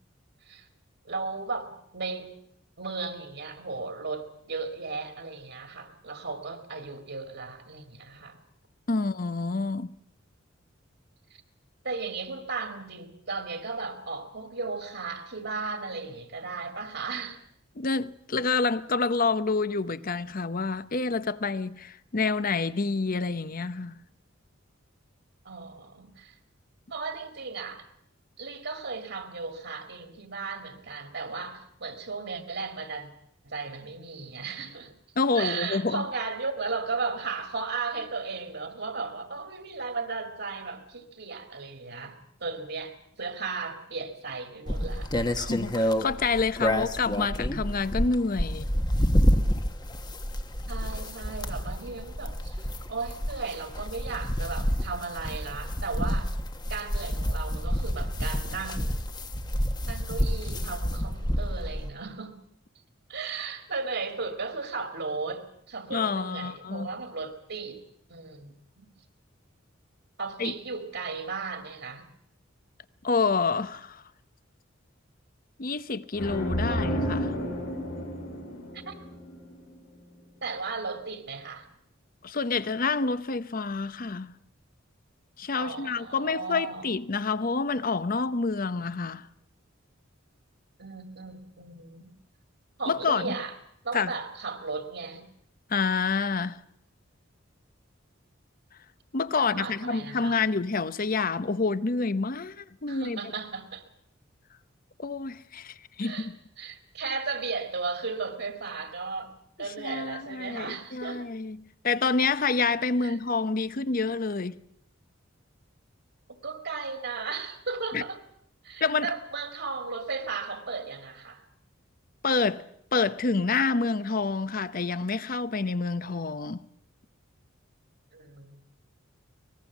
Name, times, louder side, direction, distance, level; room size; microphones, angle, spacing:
voice 1, 1.1-2.3 2.8-8.4 11.3-11.4 11.8-17.4 25.5-26.4 26.9-27.9 28.4-33.1 33.5-34.9 35.3-45.1 50.7-56.3 56.7-59.0 59.9-62.3 63.1-67.8 68.1-68.9 70.2-72.1 76.7-76.8 78.9-79.0 80.4-81.7 85.6-86.9 90.8-92.1 92.8-93.5 93.8-95.3 99.4-100.4 102.9-103.8 106.0-106.3 106.6-109.3 109.6-111.3 113.0-113.2 116.4-118.2 118.6-121.4 128.1-128.6, right 4 dB, 60° right, 2.0 m, -35 dB
voice 2, 8.9-10.0 17.8-23.9 35.2-36.1 45.4-48.7 65.9-66.9 70.4-70.5 73.0-74.0 75.6-77.3 82.2-84.3 85.4-89.3 92.9-93.4 93.9-94.1 95.7-96.6 99.1-103.2 105.0-106.4 109.6-114.6 117.9-118.0 118.8-119.1 122.2-122.7 122.9-126.7, left 4 dB, 45° left, 0.8 m, -28 dB
sound 1, 44.7-61.9, equal, 20° left, 1.2 m, -28 dB
sound 2, 76.1-79.8, equal, 70° left, 7.6 m, -31 dB
24.5 x 19.5 x 7.2 m
head